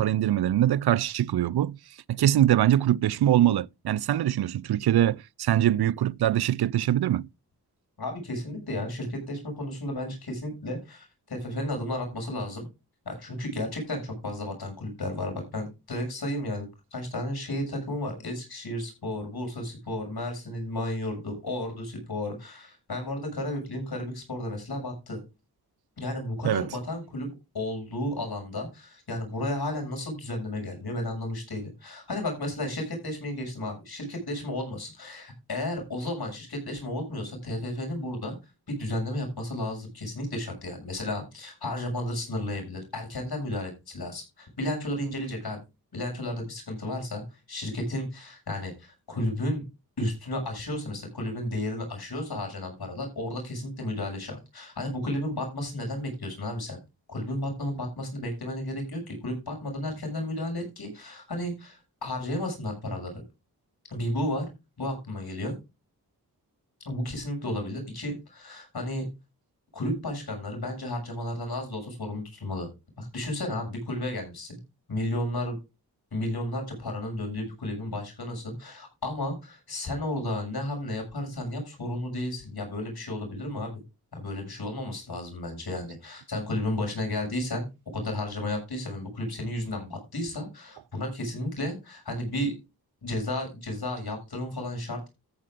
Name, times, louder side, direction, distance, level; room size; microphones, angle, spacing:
voice 1, 0.0-1.8 2.1-7.3 26.4-26.7, right 12 dB, 75° right, 0.5 m, -23 dB
voice 2, 8.0-12.7 13.1-25.2 26.0-38.4 38.7-45.6 45.9-47.2 47.5-49.6 50.0-56.8 57.1-63.2 63.9-64.5 64.8-65.5 66.9-69.1 69.7-72.7 73.0-74.6 74.9-75.6 76.1-83.8 84.1-87.7 87.9-92.5 93.0-95.1, left 1 dB, 75° left, 6.9 m, -33 dB
13.5 x 7.6 x 3.8 m
cardioid pair, 45°, 38 cm